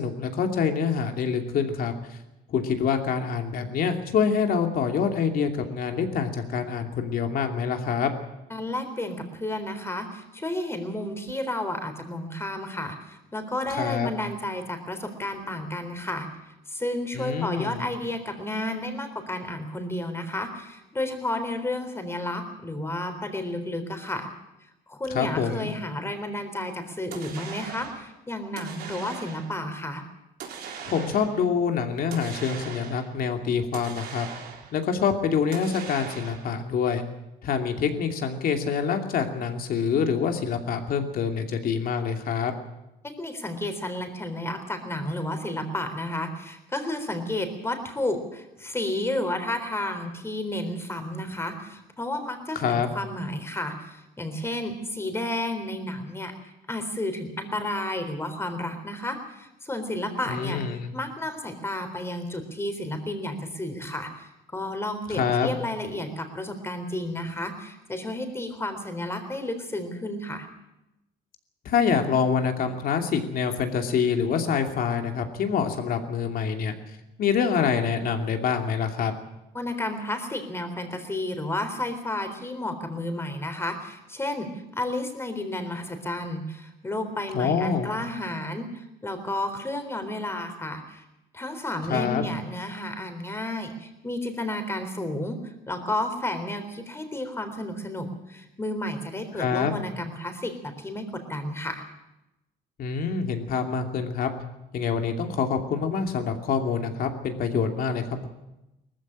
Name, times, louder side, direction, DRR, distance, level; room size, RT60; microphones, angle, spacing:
voice 1, 0.0-2.2 2.5-8.1 13.8-14.1 17.1-17.8 25.1-25.7 30.9-34.3 34.7-37.0 37.4-42.5 52.5-52.9 60.3-60.9 65.1-65.6 71.6-76.8 77.2-79.1 87.3-88.0 91.9-92.2 99.4-99.7 102.8-104.3 104.7-108.3, left 6 dB, 60° left, 5 dB, 2.7 m, -26 dB
voice 2, 8.5-16.3 16.7-24.3 24.9-30.0 43.2-56.3 56.7-60.7 60.9-70.5 79.5-91.0 91.3-101.8, left 1 dB, 15° left, 7 dB, 3.8 m, -32 dB
sound 1, 27.1-28.1 28.6-29.6 30.4-31.4 32.1-33.2 33.7-34.8 35.5-36.6, right 6 dB, 65° right, 3.6 m, -40 dB
19.5 x 14.5 x 9.9 m, 0.95 s
cardioid pair, 110°, 17 cm